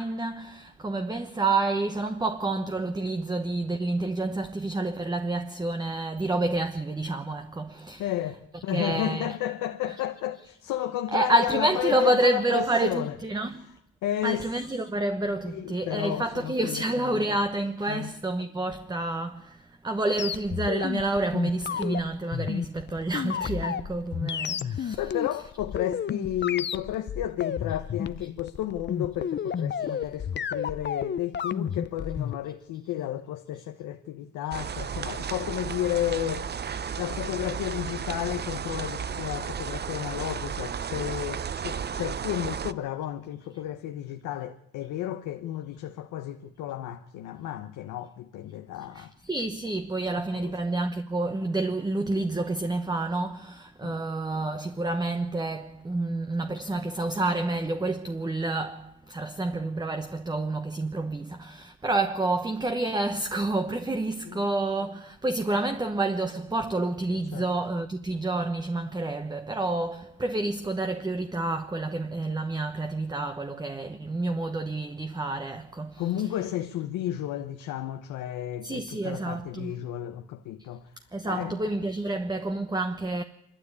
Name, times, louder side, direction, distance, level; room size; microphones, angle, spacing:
voice 1, 0.0-8.1 8.7-9.3 11.1-13.8 14.2-25.0 48.9-76.3 78.6-79.7 81.1-83.2, right 2 dB, 15° right, 1.0 m, -29 dB
voice 2, 8.0-13.2 14.0-14.5 15.4-17.2 17.9-18.1 25.0-36.5 37.0-49.1 50.3-50.5 53.8-54.0 64.3-64.5 67.1-67.5 76.0-80.9 81.2-81.7, left 12 dB, 90° left, 1.0 m, -32 dB
sound 1, 20.2-32.4, left 8 dB, 35° left, 0.7 m, -31 dB
sound 2, 34.5-42.7, right 7 dB, 35° right, 0.7 m, -33 dB
25.5 x 12.5 x 8.4 m
cardioid pair, 90°, 30 cm